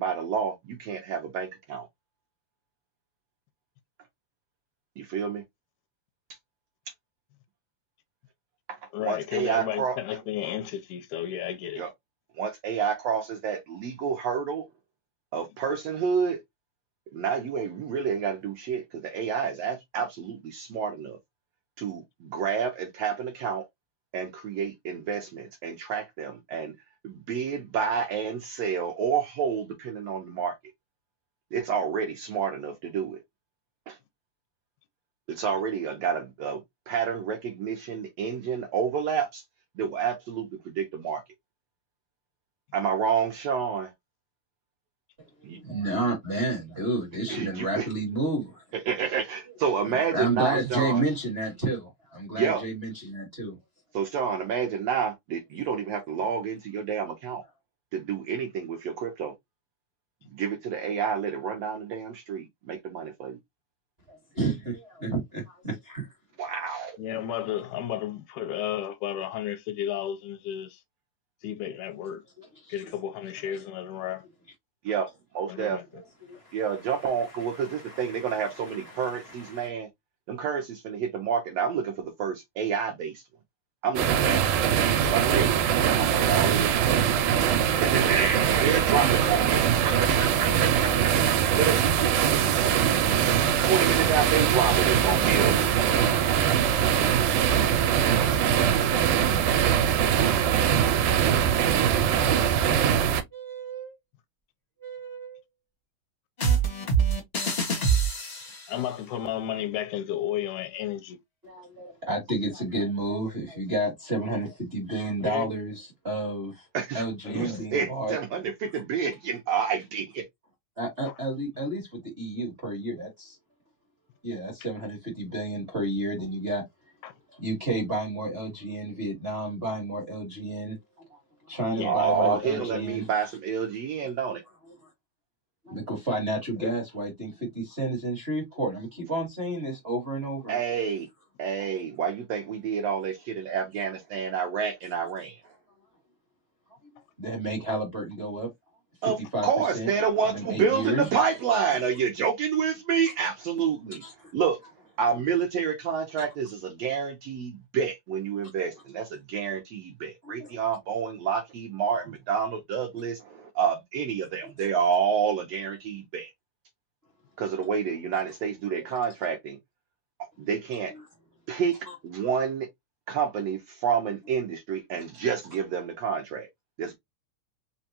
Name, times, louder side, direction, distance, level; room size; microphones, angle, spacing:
voice 1, 0.0-1.9 5.0-5.4 9.0-10.0 11.8-11.9 12.4-14.6 15.3-16.4 17.1-21.2 21.8-23.6 24.1-26.7 27.0-30.5 31.5-33.2 33.9-34.0 35.3-36.6 36.9-39.4 39.8-41.2 42.7-43.9 45.4-45.6 47.3-47.9 48.9-51.0 52.4-52.6 53.9-57.4 57.9-59.3 60.3-63.4 66.4-67.0 74.8-75.1 75.3-75.8 76.5-79.9 80.3-83.1 83.8-84.6 85.0-92.7 93.6-95.7 116.7-117.0 117.3-120.2 131.8-134.4 140.5-141.1 141.4-145.4 149.0-154.0 154.3-154.6 155.0-166.3 167.4-169.6 170.4-170.9 171.5-171.8 172.0-172.7 173.1-176.5 176.8-176.9, right 7 dB, 75° right, 1.6 m, -29 dB
voice 2, 8.9-11.8 67.0-70.8 71.4-72.2 72.7-74.3 75.5-75.8 100.9-101.3 108.7-111.2 115.2-115.5 117.3-117.6 121.1-121.2 127.0-127.1 131.7-132.8 136.6-136.7, left 11 dB, 80° left, 1.9 m, -33 dB
voice 3, 45.6-48.6 50.1-53.6 64.1-66.1 72.4-72.7 73.0-73.1 74.0-74.1 75.9-79.7 111.4-116.6 116.9-118.1 120.8-123.4 124.2-126.6 127.3-130.8 131.1-131.2 131.5-133.1 135.6-140.6 147.2-148.5 149.0-149.5 149.7-149.9 150.3-151.1 154.0-154.3 160.2-160.5 168.9-169.0 170.9-171.0 171.9-172.0, right 2 dB, 35° right, 1.0 m, -31 dB
sound 1, 84.0-103.2, right 9 dB, 90° right, 2.2 m, -22 dB
sound 2, 98.8-99.8 101.0-101.6 103.3-103.9 104.8-105.4, right 8 dB, 15° left, 0.4 m, -41 dB
sound 3, 106.4-108.7, right 5 dB, 45° left, 0.8 m, -24 dB
5.2 x 2.3 x 2.8 m
omnidirectional pair, 3.6 m